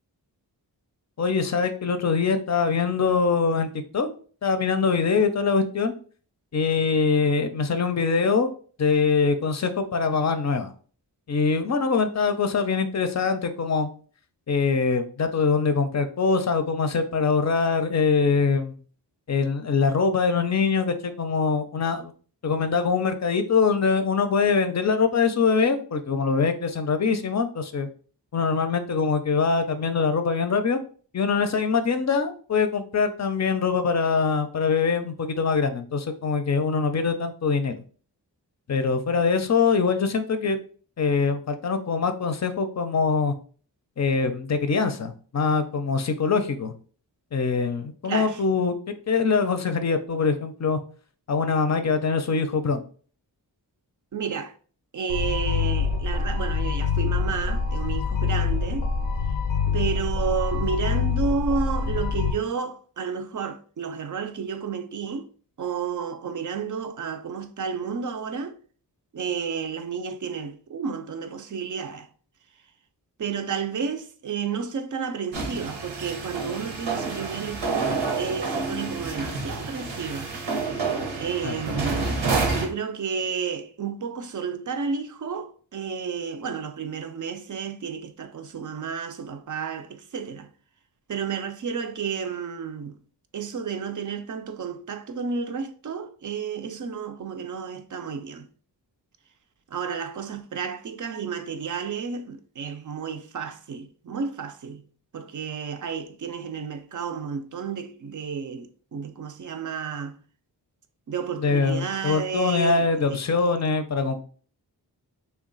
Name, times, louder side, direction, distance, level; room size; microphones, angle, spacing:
voice 1, 1.2-4.1 4.4-5.9 6.5-8.5 8.8-10.7 11.3-13.9 14.5-18.8 19.3-22.1 22.4-27.9 28.3-30.8 31.1-37.8 38.7-40.6 41.0-43.3 44.0-46.7 47.3-48.7 49.1-50.8 51.3-52.8 81.4-81.5 111.4-114.2, left 5 dB, 40° left, 0.5 m, -23 dB
voice 2, 48.0-48.4 54.1-54.5 54.9-58.9 59.7-65.3 65.6-68.6 69.1-72.1 73.2-77.9 78.2-80.3 81.2-82.3 82.5-90.5 91.1-93.0 93.3-98.5 99.7-104.8 105.1-110.2 111.1-113.2, right 6 dB, 45° right, 0.5 m, -31 dB
sound 1, 55.1-62.3, left 5 dB, 85° left, 0.6 m, -25 dB
sound 2, 75.3-82.7, right 4 dB, 90° right, 0.9 m, -29 dB
3.0 x 2.3 x 3.8 m
cardioid pair, 45°, 43 cm